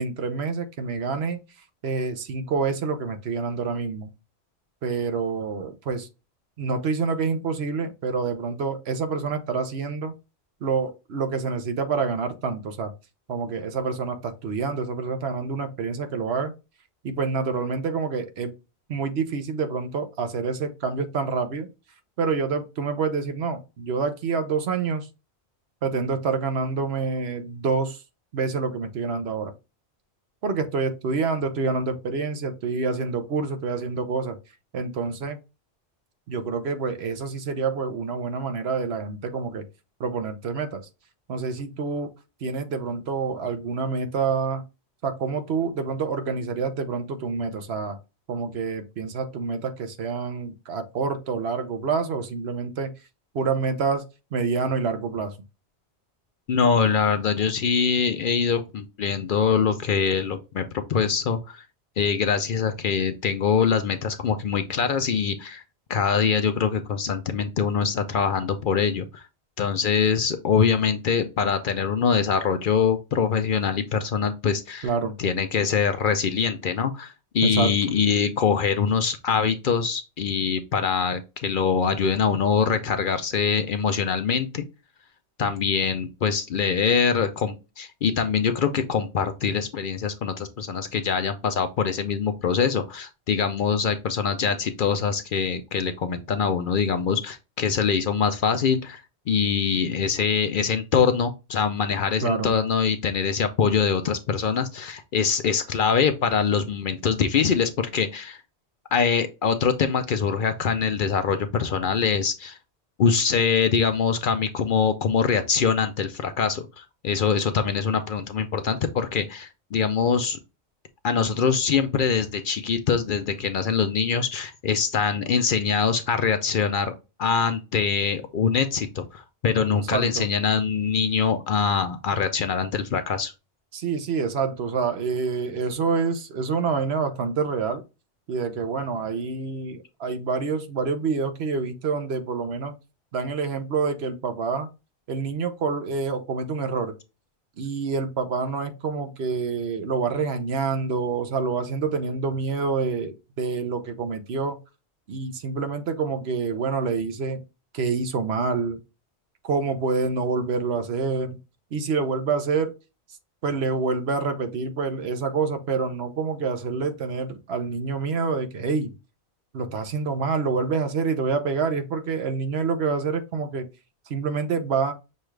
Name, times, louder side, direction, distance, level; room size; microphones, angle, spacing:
voice 1, 0.0-1.4 1.8-4.1 4.8-6.1 6.6-10.1 10.6-12.9 13.3-16.5 17.0-18.5 18.9-21.7 22.2-25.1 25.8-28.0 28.3-29.5 30.4-34.4 34.7-35.4 36.3-39.6 40.0-40.8 41.3-42.1 42.4-44.6 45.0-48.0 48.3-52.9 53.3-54.1 54.3-55.3 74.8-75.1 77.4-77.8 102.2-102.6 129.8-130.3 133.7-137.8 138.3-142.7 143.1-144.7 145.1-147.0 147.6-154.6 155.1-157.4 157.7-158.8 159.4-161.4 161.7-162.7 163.4-168.9 169.5-173.7 174.1-174.9, right 5 dB, 70° right, 1.0 m, -27 dB
voice 2, 56.5-61.6 62.0-65.6 65.9-69.2 69.6-74.9 75.2-84.6 85.4-99.0 99.3-108.4 108.9-112.6 113.0-120.4 121.0-126.9 127.2-133.3, left 6 dB, 55° left, 0.6 m, -23 dB
6.4 x 2.3 x 3.1 m
omnidirectional pair, 1.1 m